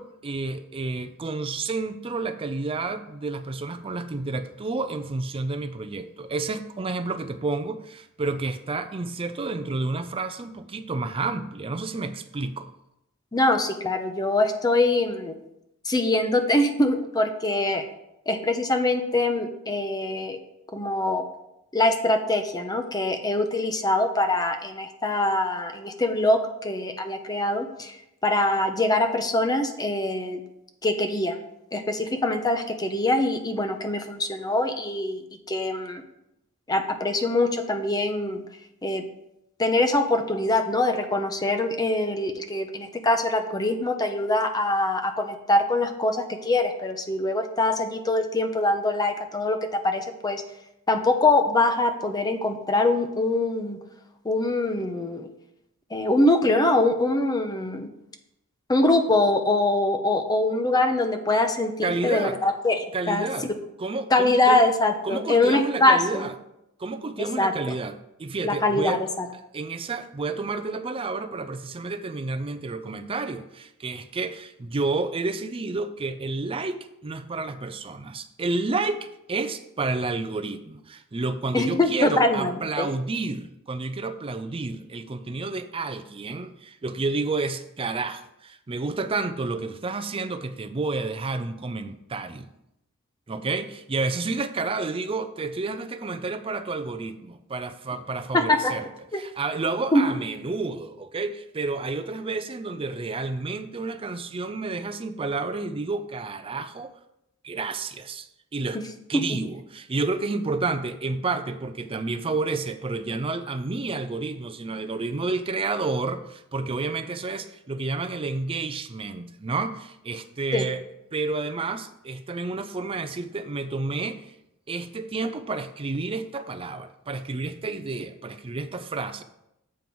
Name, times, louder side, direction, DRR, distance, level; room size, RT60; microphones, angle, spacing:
voice 1, 0.0-12.7 61.8-62.4 62.9-63.5 63.8-64.7 65.0-66.3 66.8-69.0 69.5-92.5 93.3-98.9 99.1-107.0 107.4-108.3 108.5-108.8 109.1-120.8 121.1-124.2 124.7-129.2, right 3 dB, 25° right, 9 dB, 0.5 m, -30 dB
voice 2, 13.3-15.3 15.8-17.8 18.3-20.4 20.7-21.2 21.7-28.0 28.2-30.4 30.8-31.4 31.7-35.2 35.5-36.0 36.7-38.4 38.8-39.0 39.6-49.6 49.8-50.4 50.9-53.8 54.2-55.3 55.9-57.9 58.7-63.2 64.1-66.3 67.4-67.5 68.4-68.9 69.2-69.3 81.5-82.9 98.3-98.7 99.1-99.2 99.9-100.0 120.5-120.7, left 2 dB, 20° left, 7 dB, 0.7 m, -23 dB
7.6 x 4.6 x 5.4 m, 0.84 s
head